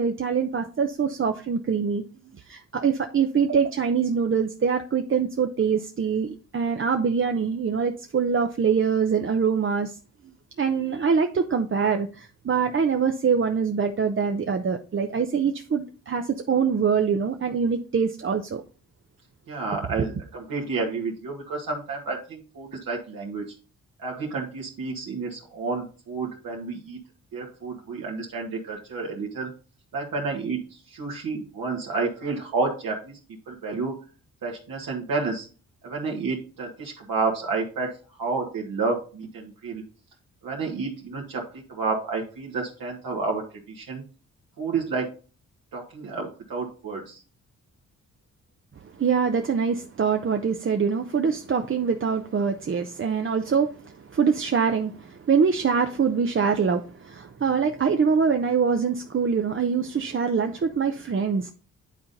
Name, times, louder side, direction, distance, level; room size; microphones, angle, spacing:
voice 1, 0.0-2.0 2.5-10.0 10.6-18.6 49.0-61.5, right 6 dB, 35° right, 0.7 m, -24 dB
voice 2, 19.5-23.5 24.0-27.0 27.3-29.5 29.9-33.2 33.5-33.9 34.4-35.5 35.8-37.9 38.2-39.8 40.4-44.0 44.6-45.1 45.7-47.2, right 4 dB, 70° right, 1.8 m, -30 dB
9.5 x 3.8 x 4.1 m
supercardioid pair, 50°, 35 cm